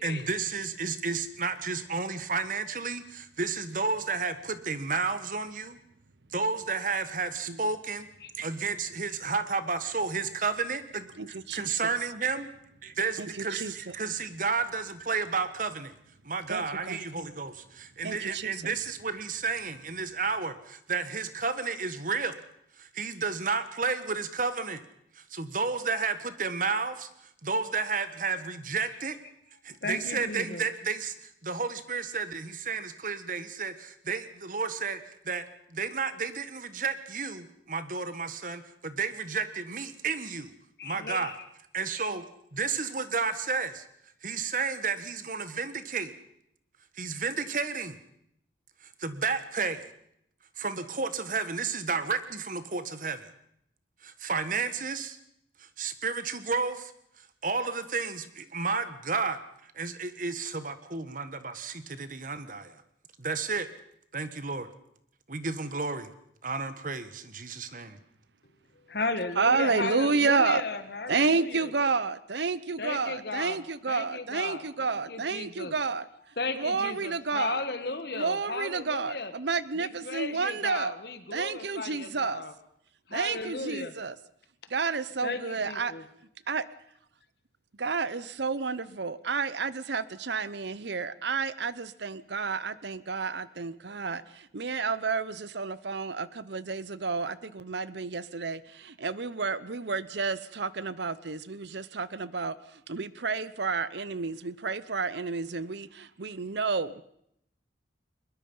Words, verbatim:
And this is, is, is not just only financially. This is those that have put their mouths on you. Those that have, have spoken against his hatabaso, his covenant concerning him. There's because, because see, God doesn't play about covenant. My God, I hear you, Holy Ghost. And, this, and, and this is what he's saying in this hour, that his covenant is real. He does not play with his covenant. So those that have put their mouths, those that have, have rejected, they said they, they, they the Holy Spirit said that he's saying as clear as day. He said they the Lord said that they not they didn't reject you, my daughter, my son, but they rejected me in you, my God. And so this is what God says. He's saying that he's going to vindicate. He's vindicating the back pay from the courts of heaven. This is directly from the courts of heaven. Finances, spiritual growth, all of the things. My God. It's, it's That's it. Thank you, Lord. We give him glory, honor, and praise in Jesus' name. Hallelujah. Hallelujah. Hallelujah. Thank you, God. Thank you, God. Thank you, God. Thank you, God. Thank you, God. Glory to God. Hallelujah. Glory to God. A magnificent wonder. Thank you, Jesus. Thank you, Jesus. God is so good. I, I, God is so wonderful. I, I just have to chime in here. I, I just thank God. I thank God. I thank God. Me and Elvira was just on the phone a couple of days ago. I think it might have been yesterday. And we were we were just talking about this. We were just talking about, we pray for our enemies. We pray for our enemies. And we we know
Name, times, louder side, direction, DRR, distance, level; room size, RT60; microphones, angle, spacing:
voice 1, 0.0-5.8 6.3-8.1 8.4-12.5 12.8-15.9 16.2-22.4 22.8-24.8 25.1-29.2 29.6-35.4 35.7-40.5 40.8-41.3 41.7-42.2 42.5-43.8 44.2-46.1 46.9-48.0 48.8-49.8 50.6-53.3 54.0-55.2 55.6-56.9 57.4-62.8 63.2-63.7 64.1-64.7 65.3-66.1 66.4-68.0, right 4 dB, 45° right, 12 dB, 1.4 m, -32 dB
voice 2, 11.2-11.9 13.2-13.7 16.5-17.0 18.0-18.6 69.4-70.6 71.1-76.0 76.6-77.6 78.1-80.9 81.3-82.4 83.1-84.1 84.7-85.9 86.5-86.6 87.8-107.0, right 4 dB, 65° right, 18 dB, 0.8 m, -30 dB
voice 3, 29.8-30.6 40.8-41.4 68.9-71.7 72.8-73.6 73.9-75.7 76.4-79.3 79.8-82.5 83.1-83.9 85.2-86.0, left 3 dB, 55° left, 11 dB, 1.7 m, -35 dB
22.0 x 21.5 x 5.5 m, 0.73 s
head